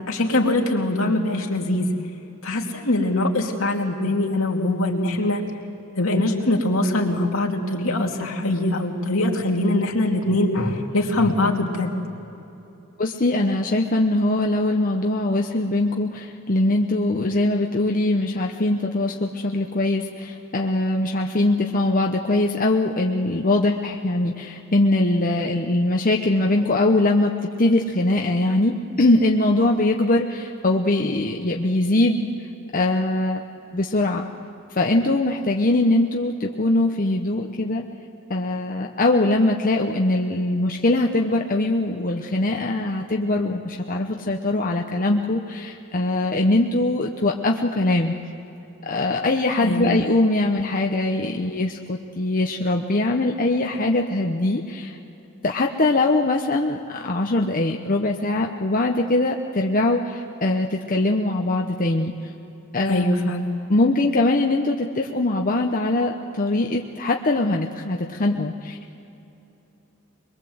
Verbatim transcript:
عشان كده باقول لك الموضوع ما بقاش لذيذ، فحاسة إن اللي ناقص فعلًا بيني أنا وهو إن إحنا ما بقيناش بنتواصل مع بعض بطريقة صحية أو بطريقة تخلّينا إن إحنا الاتنين نفهم بعض بجد. بُصّي، أنا شايفة إن هو لو الموضوع وصل بينكم لإن أنتم زي ما بتقولي مش عارفين تتواصلوا بشكل كويس، آآ مش عارفين تفهموا بعض كويس، أو الواضح يعني إن ال المشاكل ما بينكم، أو لمّا بتبتدي الخناقة يعني الموضوع بيكبر أو بي بيزيد آآ بسرعة، فأنتم محتاجين إن أنتم تكونوا في هدوء كده، آآ أو لمّا تلاقوا إن المشكلة هتكبر أوي والخناقة هتكبر ومش هتعرفوا تسيطروا على كلامكم، آآ إن أنتم توقّفوا كلام. آآ أي حد بقى أيوه. يقوم يعمل حاجة، ي يسكت، يشرب، يعمل أي حاجة تهدّيه، ت حتى لو مثلًا عشر دقايق، ربع ساعة، وبعد كده ترجعوا آآ تتكلموا مع بعض تاني. أيوه آمم فعلًا. ممكن كمان إن أنتم تتفقوا مع بعض على طريقة، حتى لو هنتخ هتتخانقوا.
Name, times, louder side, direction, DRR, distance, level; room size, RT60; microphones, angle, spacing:
voice 1, 0.1-1.9 2.4-5.4 5.9-11.9 49.6-50.0 62.9-63.5, left 1 dB, 75° left, 1 dB, 2.7 m, -22 dB
voice 2, 13.0-32.3 32.7-33.4 33.7-34.3 34.7-37.8 38.3-48.1 48.8-55.0 55.4-62.1 62.7-63.1 63.7-68.9, left 2 dB, 40° left, 2 dB, 1.0 m, -22 dB
23.5 x 22.0 x 7.9 m, 3.0 s
head